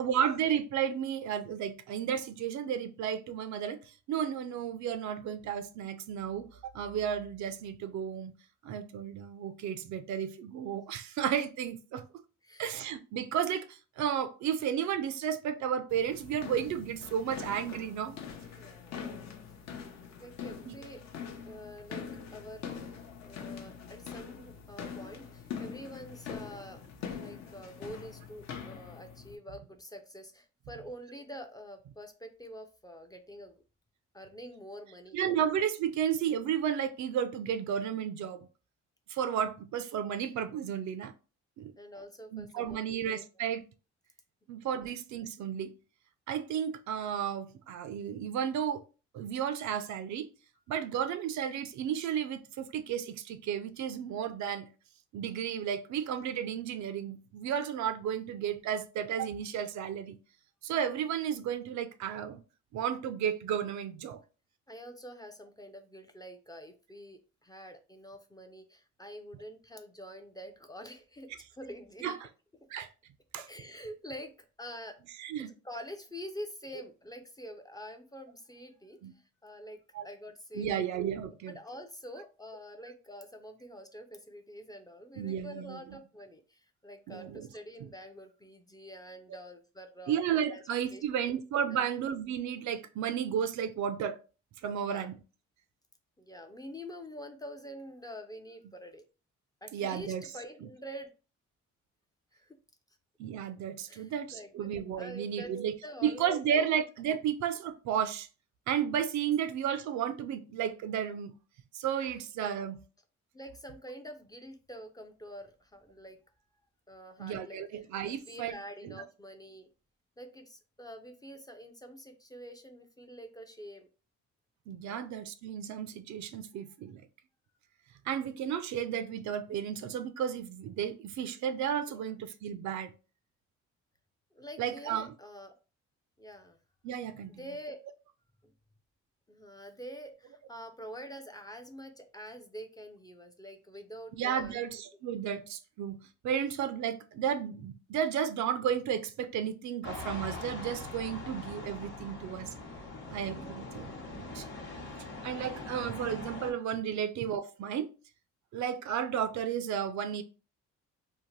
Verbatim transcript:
What they replied me, uh, like in that situation, they replied to my mother like, no, no, no, we are not going to have snacks now. Uh, we are just need to go home. I told her, okay, it's better if you go. I think so. Because like, uh, if anyone disrespect our parents, we are going to get so much angry, no? Yeah. Like every uh, like our uh, at some uh, point everyone's uh, like uh, goal is to uh, achieve a good success for only the uh, perspective of uh, getting a earning more money. Yeah, nowadays we can see everyone like eager to get government job. For what purpose? For money purpose only, na? And also for For money, supporting their respect, for these things only. I think uh, uh, even though we also have salary, but government salary is initially with fifty k, sixty k, which is more than degree. Like we completed engineering, we also not going to get as that as initial salary. So everyone is going to like uh, want to get government job. I also have some kind of guilt like uh, if we had enough money, I wouldn't have joined that college for Yeah, engineering. Like uh, college fees is same. Like see, I'm from C E T. Uh, like I got yeah, savings, yeah, yeah. Okay, but okay. also uh, like uh, some of the hostel facilities and all, we Yeah, require a yeah, lot yeah. of money. Like uh, Yeah, to that's study in true. Bangalore P G and uh, for uh, Yeah, like uh, if we transportation went for expense. Bangalore, we need like money goes like water from our Yeah, hand. yeah, minimum one thousand uh, we need per day. At Yeah, least that's five hundred, yeah, that's true. That's like we wa- we I, need it that's like the because almost. they're like their people are posh, and by seeing that we also want to be like them. So it's uh Like some kind of guilt uh, come to our heart, like uh, yeah, heart like like I if we felt had yeah, enough money, like it's uh, we feel so, in some situation we feel like a shame. yeah, that's true. In some situations, we feel like. And we cannot share that with our parents also because if they if we share, they are also going to feel bad. Like Like they um, uh yeah, yeah, yeah, continue. they uh, they uh, provide us as much as they can give us, like without Yeah, uh, that's true. That's true. Parents are like they're they're just not going to expect anything from us. They're just going to give everything to us. I agree with your point. And like uh, for example, one relative of mine, like our daughter is uh, one year.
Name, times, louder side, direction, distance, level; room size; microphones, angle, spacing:
voice 1, 0.0-8.3 8.6-12.2 12.6-18.2 20.6-20.7 35.1-38.5 39.1-41.1 41.6-41.7 42.3-43.6 44.5-45.7 46.3-48.8 49.1-50.3 50.7-54.7 55.1-60.2 60.6-62.4 62.7-64.2 72.0-72.3 72.7-72.9 73.3-73.4 75.2-75.5 79.0-79.1 79.9-80.1 80.6-81.6 85.2-85.8 87.1-87.5 87.8-87.9 90.1-94.2 94.6-95.1 99.7-100.2 103.2-105.7 106.0-108.3 108.7-111.3 111.7-112.8 117.2-118.5 118.8-119.0 124.7-127.0 128.0-132.9 134.6-135.1 136.8-137.4 144.2-146.0 146.2-152.5 153.1-154.4 155.2-157.9 158.5-160.2, right 9 dB, 70° right, 0.4 m, -33 dB
bm-Footsteps Stairwell, 15.9-29.4, left 7 dB, 65° left, 0.6 m, -43 dB
voice 2, 18.5-19.0 20.2-21.0 21.5-22.1 22.3-22.8 23.2-26.8 27.1-33.5 34.1-35.2 41.8-43.4 44.8-44.9 64.7-72.1 73.4-74.3 74.6-75.0 75.6-79.8 80.0-80.9 81.5-90.2 90.5-90.6 90.9-91.4 91.7-91.8 94.8-95.1 96.2-99.0 99.6-101.1 102.3-102.6 103.9-104.7 105.0-105.5 105.8-106.4 112.4-112.7 113.3-116.2 116.9-117.6 118.0-119.7 120.2-123.9 124.9-125.0 131.9-132.0 134.3-135.5 136.2-136.6 137.3-137.8 138.4-138.5 139.3-144.6 154.7-155.0 156.9-157.0, equal, 15° left, 0.4 m, -46 dB
sound 1, 149.8-156.5, left 2 dB, 40° left, 1.0 m, -42 dB
2.8 x 2.1 x 3.0 m
cardioid pair, 90°, 30 cm